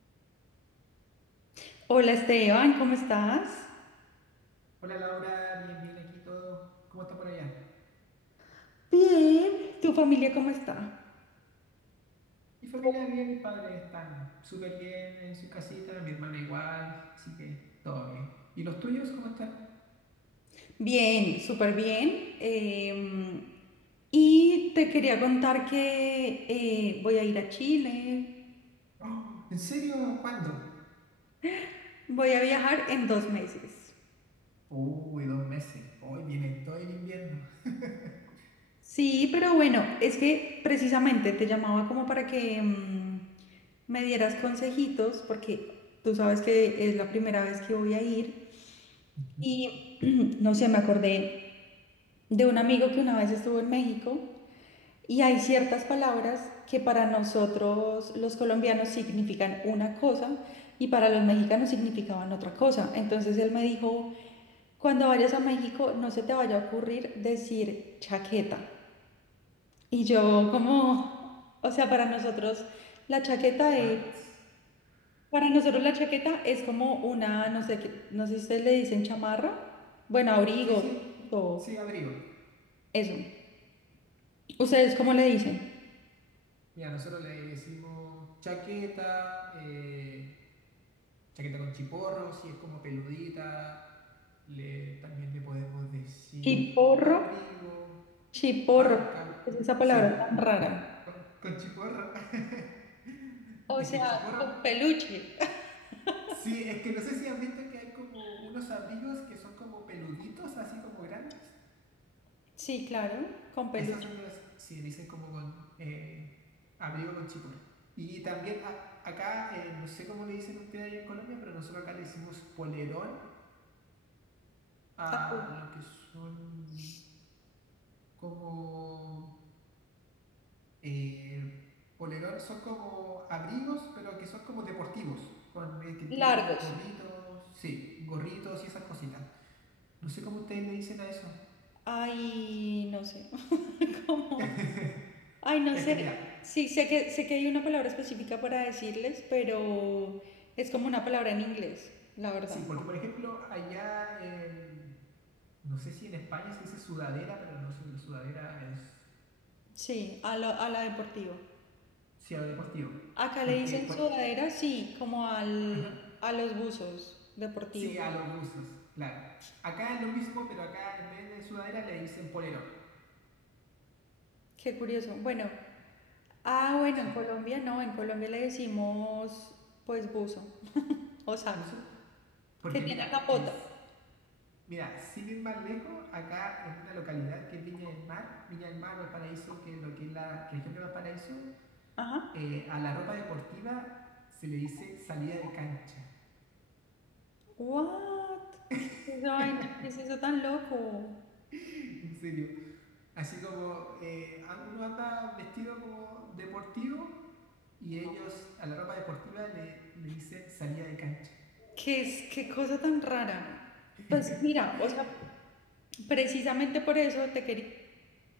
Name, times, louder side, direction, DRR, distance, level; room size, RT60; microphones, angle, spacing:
voice 1, 1.6-3.6 8.5-8.6 8.9-10.9 12.8-12.9 20.5-23.4 24.1-28.3 31.4-33.6 38.9-43.3 43.9-45.7 46.0-48.9 49.4-49.7 50.0-51.3 52.3-54.3 54.6-54.8 55.1-64.3 64.8-68.6 69.9-71.1 71.6-74.1 75.3-79.6 80.1-80.8 81.3-81.6 82.9-83.3 84.6-85.6 96.4-97.2 98.3-99.0 99.5-100.8 103.7-105.7 106.1-106.4 112.6-114.0 125.1-125.4 126.8-127.0 136.1-136.7 141.9-144.5 145.4-146.0 146.6-150.1 150.6-151.9 152.2-152.6 159.8-161.4 163.2-165.9 166.2-167.9 174.6-175.6 176.4-179.5 179.9-180.5 180.7-181.6 182.7-183.4 192.0-192.3 197.6-198.4 199.1-201.1 211.7-213.6 214.1-215.0 216.0-217.6, left 3 dB, 35° left, 8 dB, 0.4 m, -28 dB
voice 2, 4.8-6.7 6.9-7.6 12.6-19.6 29.0-30.7 34.7-38.5 49.2-49.5 73.8-74.0 80.6-81.0 81.6-82.2 86.8-90.3 91.4-93.8 94.5-96.6 97.0-98.0 98.8-99.3 99.9-100.1 101.1-102.7 103.0-104.5 106.4-111.4 113.7-116.3 116.8-117.6 118.0-118.8 119.0-123.2 125.0-127.0 128.2-129.3 130.8-131.6 132.0-139.6 140.0-141.4 144.4-145.0 145.7-146.2 152.5-155.0 155.6-158.9 162.2-163.0 163.5-164.1 165.6-166.0 167.8-169.3 169.6-172.7 177.0-177.2 181.5-181.8 182.6-183.5 184.7-191.6 192.3-193.9 194.4-196.1 198.7-199.1 199.4-199.9 201.5-202.8 203.2-207.2 207.8-211.3 214.0-214.4 214.7-215.1, right 2 dB, 40° right, 2 dB, 0.8 m, -40 dB
9.9 x 6.1 x 2.5 m, 1.3 s
head